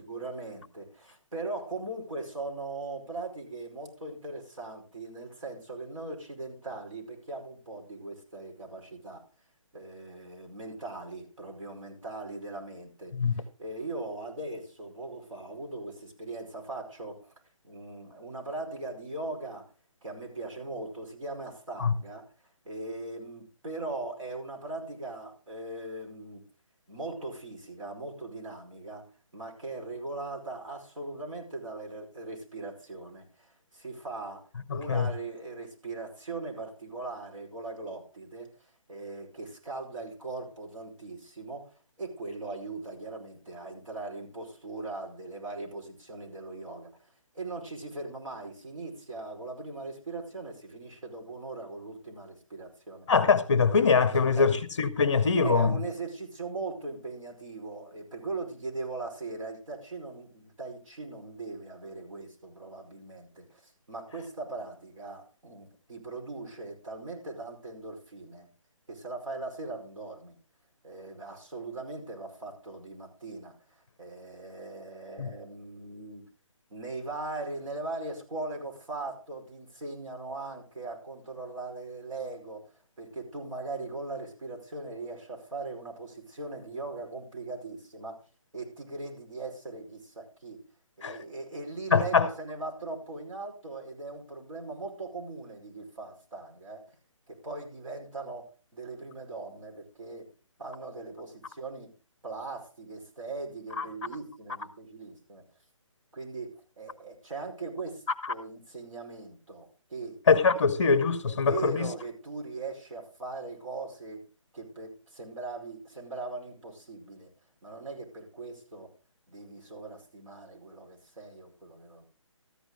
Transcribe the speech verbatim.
Sicuramente, però comunque sono pratiche molto interessanti, nel senso che noi occidentali pecchiamo un po' di queste capacità eh, mentali, proprio mentali della mente. Eh, io adesso, poco fa, ho avuto questa esperienza, faccio mh, una pratica di yoga che a me piace molto, si chiama Astanga, ehm, però è una pratica ehm, molto fisica, molto dinamica, ma che è regolata assolutamente dalla re- respirazione. Si fa Ok, una re- respirazione particolare con la glottide eh, che scalda il corpo tantissimo e quello aiuta chiaramente a entrare in postura delle varie posizioni dello yoga. E non ci si ferma mai, si inizia con la prima respirazione e si finisce dopo un'ora con l'ultima respirazione. ah, caspita, quindi è anche un È, esercizio è un impegnativo. esercizio molto impegnativo e per quello ti chiedevo la sera, il Tai Chi non, il Tai Chi non deve avere questo probabilmente, ma questa pratica mm, ti produce talmente tante endorfine che se la fai la sera non dormi. Eh, assolutamente va fatto di mattina. Ehm, nei vari- nelle varie scuole che ho fatto ti insegnano anche a controllare l'ego, perché tu magari con la respirazione riesci a fare una posizione di yoga complicatissima e ti credi di essere chissà chi. E, e- e lì l'ego se ne va troppo in alto ed è un problema molto comune di chi fa Astanga, eh, che poi diventano delle prime donne perché fanno delle posizioni plastiche, estetiche, bellissime, difficilissime. Quindi eh, eh, c'è anche questo insegnamento che Eh certo, sì, è giusto, è sono vero d'accordissimo. che tu riesci a fare cose che per- sembravi- sembravano impossibili, ma non è che per questo devi sovrastimare quello che sei o quello che non.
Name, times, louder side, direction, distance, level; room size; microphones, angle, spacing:
voice 1, 0.0-9.2 9.7-17.3 17.6-19.6 20.0-22.3 22.6-26.4 26.9-29.0 29.3-34.4 34.7-38.5 38.9-46.9 47.3-53.1 54.1-54.5 55.0-55.1 55.4-68.5 68.9-70.3 70.8-76.2 76.7-82.6 83.0-88.2 88.5-90.6 91.0-96.8 97.3-100.3 100.6-101.9 102.2-105.4 106.1-110.6 111.2-114.3 114.5-117.3 117.6-118.9 119.3-122.1, right 3 dB, 75° right, 5.0 m, -40 dB
voice 2, 53.1-55.7 75.2-75.3 91.0-91.1 91.9-92.3 103.8-103.9 110.3-111.9, left 5 dB, 30° left, 0.6 m, -23 dB
13.5 x 9.8 x 3.8 m
hypercardioid pair, 170°, 17 cm